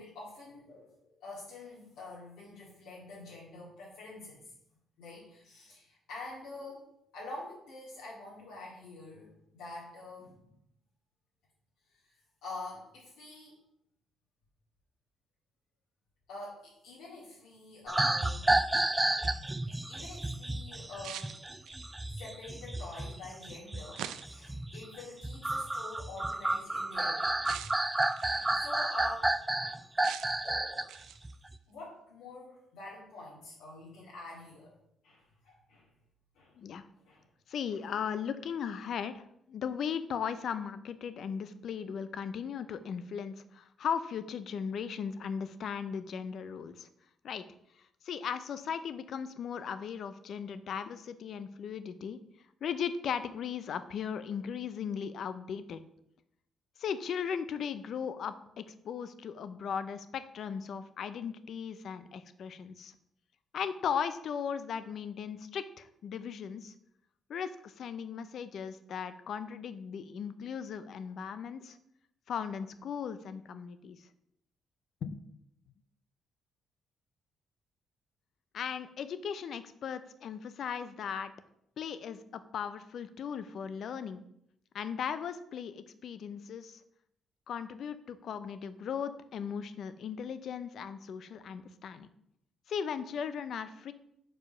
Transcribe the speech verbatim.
It often uh, still uh, will reflect the gender preferences, right? And uh, along with this, I want to add here that um, uh, if we, uh, e- even if we, uh, even if we um, separate the toys by gender, it will keep the store organized in their way. So, uh, what more valid points uh, you can add here? Yeah. See, uh, looking ahead, the way toys are marketed and displayed will continue to influence how future generations understand the gender roles. Right? See, as society becomes more aware of gender diversity and fluidity, rigid categories appear increasingly outdated. See, children today grow up exposed to a broader spectrums of identities and expressions. And toy stores that maintain strict divisions risk sending messages that contradict the inclusive environments found in schools and communities. And education experts emphasize that play is a powerful tool for learning, and diverse play experiences contribute to cognitive growth, emotional intelligence, and social understanding. See, when children are free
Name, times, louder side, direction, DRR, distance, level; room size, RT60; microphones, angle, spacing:
voice 1, 0.0-4.5 5.0-10.3 11.9-12.1 12.4-13.6 16.3-18.5 19.6-21.4 22.1-27.6 28.2-29.8 30.4-30.9 31.7-34.7 35.0-35.9 36.3-36.5 37.0-37.2, left 2 dB, 90° left, -9 dB, 2.2 m, -46 dB
sound 1, 17.9-30.8 31.2-31.5, right 2 dB, 15° right, 0.3 m, -31 dB
sound 2, 19.0-19.5 21.0-22.0 24.0-24.5 25.5-25.6 27.4-28.5 30.0-30.5 30.9-31.3, right 10 dB, 85° right, 0.4 m, -44 dB
voice 2, 37.5-46.9 47.2-47.5 48.0-52.2 52.6-55.8 56.8-62.9 63.5-66.7 67.3-71.8 72.3-74.0 75.0-75.2 78.5-81.3 81.8-84.2 84.7-86.8 87.5-92.1 92.7-93.9, left 7 dB, 65° left, 13 dB, 0.5 m, -37 dB
5.0 x 4.6 x 5.9 m, 0.76 s
cardioid pair, 90°, 0 cm